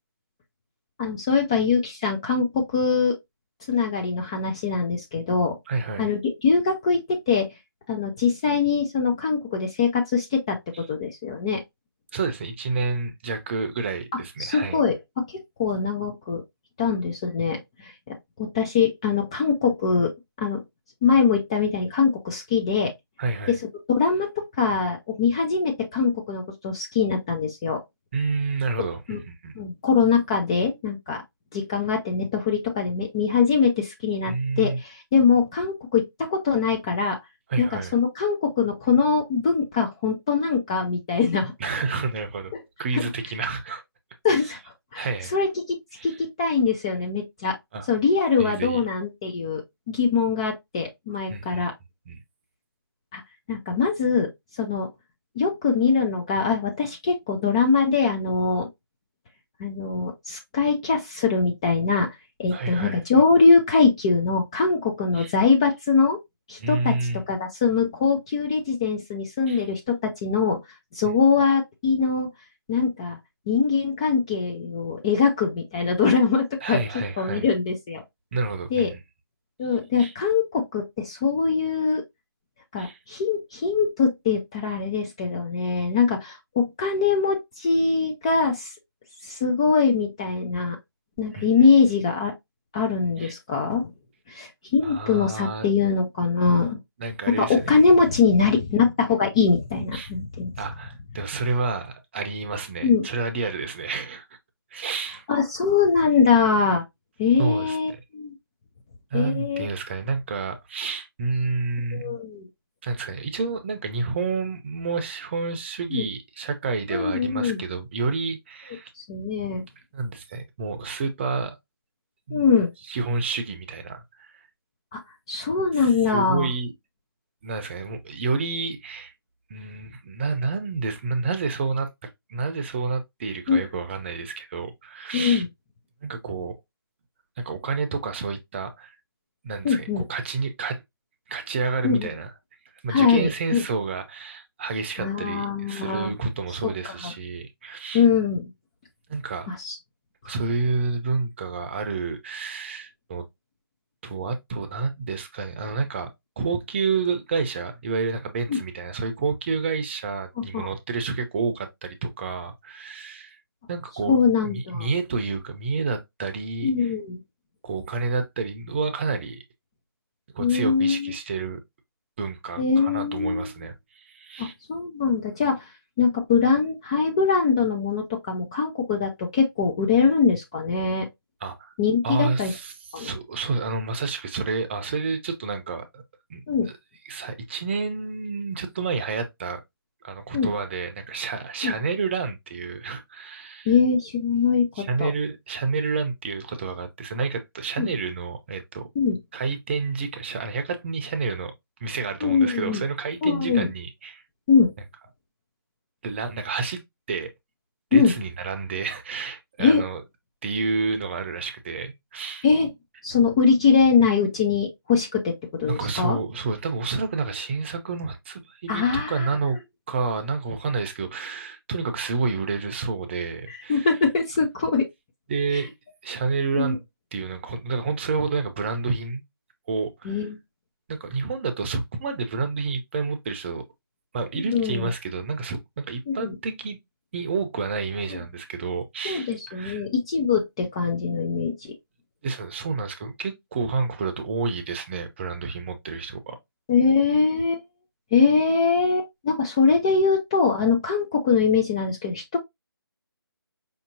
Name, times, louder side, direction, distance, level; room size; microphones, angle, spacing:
voice 1, 1.0-3.2 3.7-5.6 6.0-7.5 7.9-10.6 10.9-11.6 14.4-16.4 16.8-20.1 20.4-20.6 21.0-22.9 23.5-23.6 23.9-24.3 24.6-27.8 29.1-29.2 29.6-31.2 31.5-36.0 36.3-37.2 37.6-41.5 42.9-43.0 44.2-44.6 44.9-45.8 46.0-47.6 47.9-51.7 53.1-53.2 53.5-54.9 55.4-58.7 59.6-66.2 66.5-67.0 67.3-70.6 70.9-72.3 72.7-73.2 73.5-76.8 77.2-78.0 78.7-78.9 79.6-82.0 82.7-88.7 89.2-90.8 91.2-92.3 92.7-93.9 94.3-96.8 97.3-100.5 102.8-103.1 105.3-106.8 107.2-108.3 109.1-109.7 111.9-112.5 115.9-116.1 116.9-117.6 119.0-119.6 122.3-122.7 124.9-125.0 125.3-126.5 133.5-133.7 135.1-135.5 139.6-140.0 141.8-142.1 142.9-143.6 145.0-146.1 146.6-146.7 147.0-147.1 147.9-148.4 149.5-149.8 150.2-150.3 158.5-158.6 160.4-160.7 164.1-164.9 166.6-167.2 170.4-171.1 172.6-173.5 174.4-175.7 176.0-181.1 181.8-182.5 182.9-183.1 186.5-186.7 190.3-190.5 191.6-191.7 193.7-195.1 197.8-197.9 199.0-199.2 202.2-202.8 203.2-203.7 204.5-204.7 207.9-208.1 209.6-209.8 212.4-212.7 213.0-215.3 215.6-216.2 218.7-219.4 223.5-224.9 225.5-225.6 226.5-226.8 230.0-230.4 234.4-234.9 236.1-236.3 239.0-241.7 246.7-247.6 248.1-252.4, left 5 dB, 15° left, 0.4 m, -22 dB
voice 2, 5.7-6.1 12.1-14.8 23.2-23.6 28.1-29.6 34.2-34.8 37.5-37.9 41.6-42.5 42.8-43.8 44.9-45.3 46.0-46.2 47.7-47.9 48.4-48.8 51.3-51.6 52.1-52.2 62.5-63.0 65.1-65.3 66.6-67.2 69.5-69.6 76.6-77.5 78.3-79.0 80.0-80.1 82.8-83.0 91.3-91.5 93.2-93.3 94.8-95.7 97.0-97.7 99.9-100.1 100.6-104.3 104.7-105.2 107.4-108.0 109.1-112.2 112.8-118.9 119.9-121.6 122.3-122.4 122.9-124.3 126.1-126.7 127.4-129.1 129.5-131.9 132.3-135.4 136.0-136.5 137.4-138.9 139.4-140.8 141.3-142.3 142.8-148.0 149.1-149.5 150.3-153.2 154.0-156.1 156.4-163.4 163.7-166.9 167.6-169.4 170.3-171.6 172.2-174.5 181.4-181.7 182.0-186.0 186.3-186.7 187.1-189.6 190.0-193.7 194.8-198.9 199.3-201.5 201.8-204.2 206.0-206.8 207.1-207.3 207.9-210.0 210.4-212.5 215.7-219.6 219.9-223.9 225.3-225.7 226.0-226.8 227.1-229.2 229.7-230.2 230.9-233.6 234.1-236.8 237.1-239.8 242.2-246.4, right 4 dB, 30° right, 0.7 m, -29 dB
5.2 x 2.8 x 2.6 m
figure-of-eight pair, 160°, 13 cm